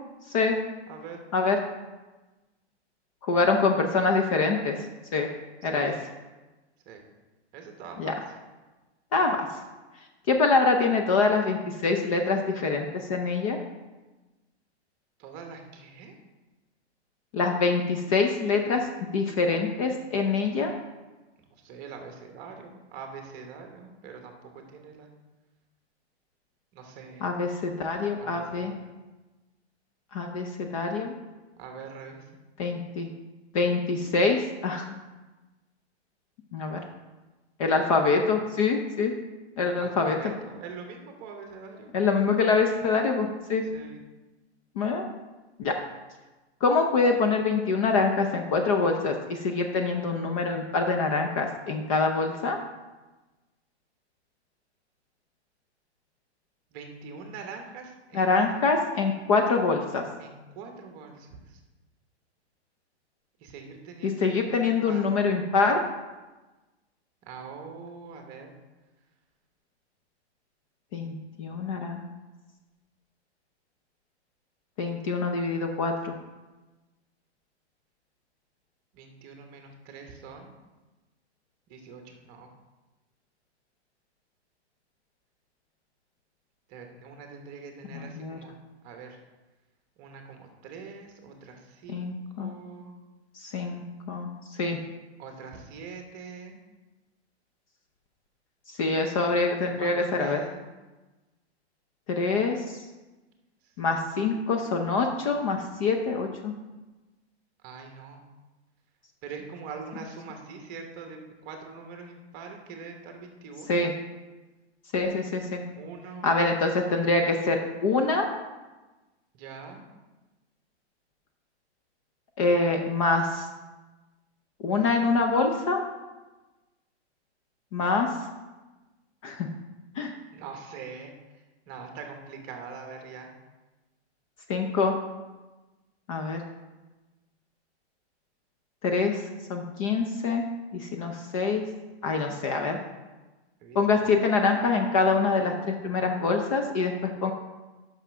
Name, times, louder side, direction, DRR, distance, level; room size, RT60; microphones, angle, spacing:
voice 1, 0.9-1.2 5.6-6.0 6.9-7.0 7.5-8.0 15.2-16.1 21.6-24.3 24.7-25.1 26.7-27.2 28.2-28.8 31.6-32.2 39.8-41.9 43.7-44.0 56.7-58.5 60.2-61.4 63.4-65.0 67.3-68.5 78.9-80.5 81.7-82.5 86.7-88.5 88.8-89.2 90.0-92.9 95.2-96.6 99.8-100.6 107.6-108.2 109.2-111.2 111.4-113.8 115.8-116.5 119.4-119.8 130.3-131.1 131.7-133.3 143.6-143.8, right 5 dB, 25° right, 4 dB, 1.0 m, -43 dB
voice 2, 3.2-4.8 5.1-5.3 5.6-5.9 8.0-8.1 9.1-9.5 10.3-13.6 17.3-20.7 27.2-28.7 30.1-31.1 32.6-33.1 33.5-34.9 36.5-36.8 37.6-39.1 39.6-40.2 41.9-43.6 44.8-45.1 45.6-45.8 46.6-52.6 58.1-60.0 64.0-65.8 70.9-72.0 74.8-76.1 87.9-88.4 91.9-92.5 93.4-94.3 94.6-94.8 98.8-100.4 102.1-102.8 103.8-106.5 113.7-113.9 114.9-115.6 116.2-118.3 122.4-123.5 124.6-125.8 127.7-128.1 129.2-129.5 130.0-130.1 134.5-134.9 136.1-136.4 138.8-139.2 139.5-140.5 140.7-141.6 142.0-142.8 143.7-147.3, left 4 dB, 30° left, 4 dB, 0.5 m, -25 dB
5.7 x 5.6 x 6.0 m, 1.2 s
hypercardioid pair, 150°, 34 cm